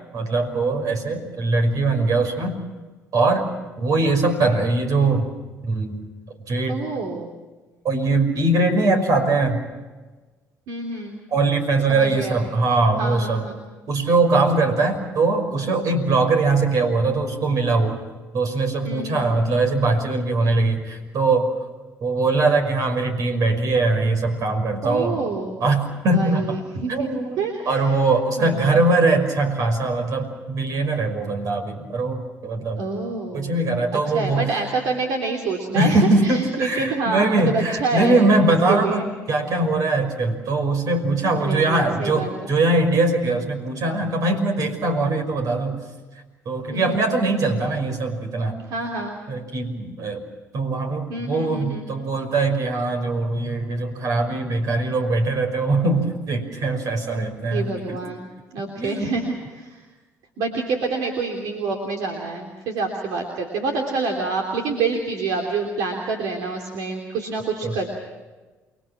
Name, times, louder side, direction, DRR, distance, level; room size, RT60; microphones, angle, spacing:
voice 1, 0.1-2.6 3.1-3.5 3.8-5.3 5.6-6.0 6.5-6.8 7.8-9.6 11.3-13.4 13.9-18.0 18.3-21.5 22.0-25.3 25.6-26.6 26.9-32.8 33.3-34.5 35.7-39.0 39.3-45.8 46.5-48.6 49.3-50.2 50.5-58.0 58.8-59.1 67.6-67.8, right 2 dB, 60° right, 5 dB, 5.7 m, -21 dB
voice 2, 6.7-7.3 10.7-11.2 11.9-12.3 13.0-13.5 18.8-19.3 24.8-25.6 26.1-27.1 27.4-28.0 28.4-28.7 32.8-33.6 33.9-39.0 41.4-42.5 46.7-47.0 48.7-49.2 51.1-51.8 57.5-58.3 58.5-59.8 60.4-67.9, right 4 dB, 80° right, 1 dB, 3.3 m, -27 dB
29.0 x 22.5 x 6.0 m, 1.3 s
supercardioid pair, 70°, 6 cm